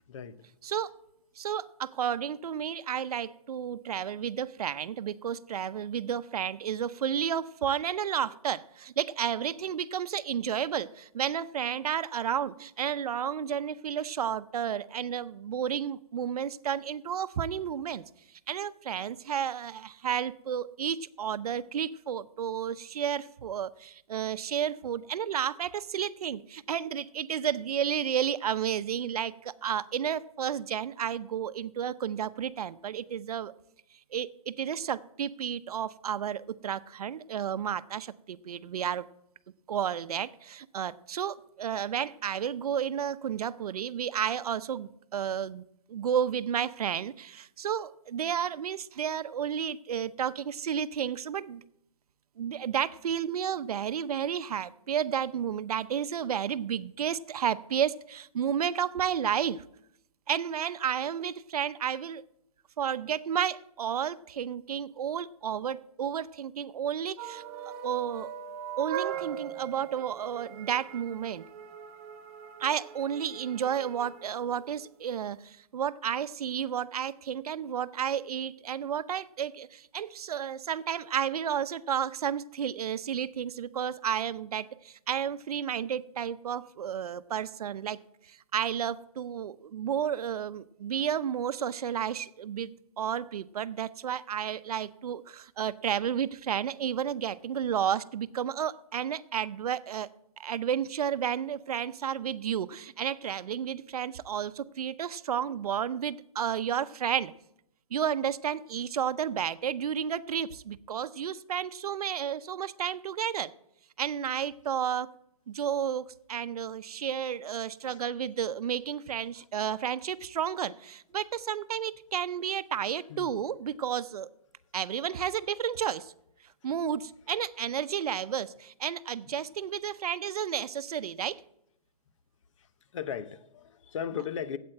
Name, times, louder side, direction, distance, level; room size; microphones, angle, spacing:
voice 1, 0.1-0.5 117.8-118.0 119.4-119.5 123.1-123.3 132.6-134.6, left 8 dB, 55° left, 0.8 m, -37 dB
voice 2, 0.6-0.9 1.4-18.0 18.5-33.5 34.1-39.1 39.7-45.6 45.9-51.6 52.4-59.6 60.3-62.2 62.8-67.4 67.8-68.3 68.8-71.4 72.6-88.0 88.2-100.1 100.4-107.3 107.9-113.5 114.0-115.1 115.5-124.3 124.7-126.1 126.6-131.4, right 9 dB, 85° right, 0.7 m, -32 dB
sound 1, 67.2-74.7, right 10 dB, 25° right, 0.8 m, -40 dB
8.7 x 8.3 x 7.6 m
hypercardioid pair, 165°, 19 cm